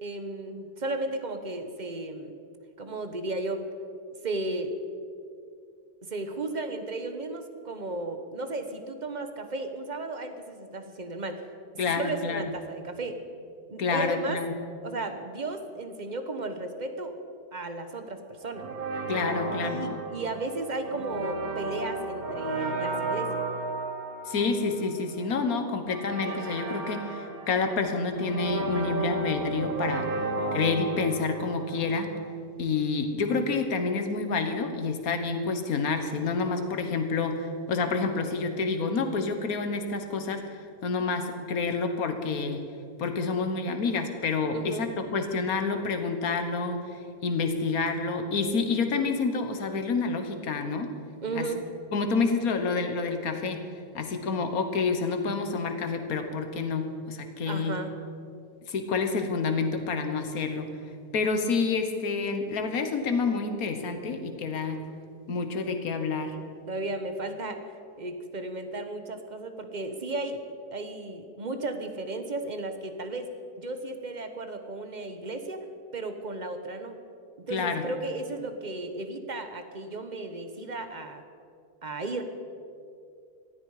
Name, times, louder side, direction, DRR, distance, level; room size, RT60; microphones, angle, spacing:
voice 1, 0.0-2.3 2.8-3.6 4.2-4.7 6.0-11.4 11.8-13.2 13.7-14.4 14.8-17.2 17.5-18.7 19.3-23.4 30.4-30.6 44.5-44.9 51.2-51.6 57.5-57.9 66.0-67.7 68.0-70.4 70.7-75.6 75.9-77.0 77.4-81.2 81.8-82.2, right 2 dB, 30° right, 7 dB, 1.0 m, -34 dB
voice 2, 11.8-12.5 13.8-14.5 19.1-19.8 24.2-30.1 30.5-32.1 32.6-42.7 43.0-50.9 51.3-51.5 51.9-53.6 53.9-57.8 58.7-60.7 61.1-64.9 65.3-66.4 77.5-77.8, left 4 dB, 60° left, 6 dB, 1.7 m, -28 dB
sound 1, 18.5-32.3, right 2 dB, 60° right, 1.7 m, -34 dB
19.0 x 13.5 x 4.9 m, 2.5 s
omnidirectional pair, 1.8 m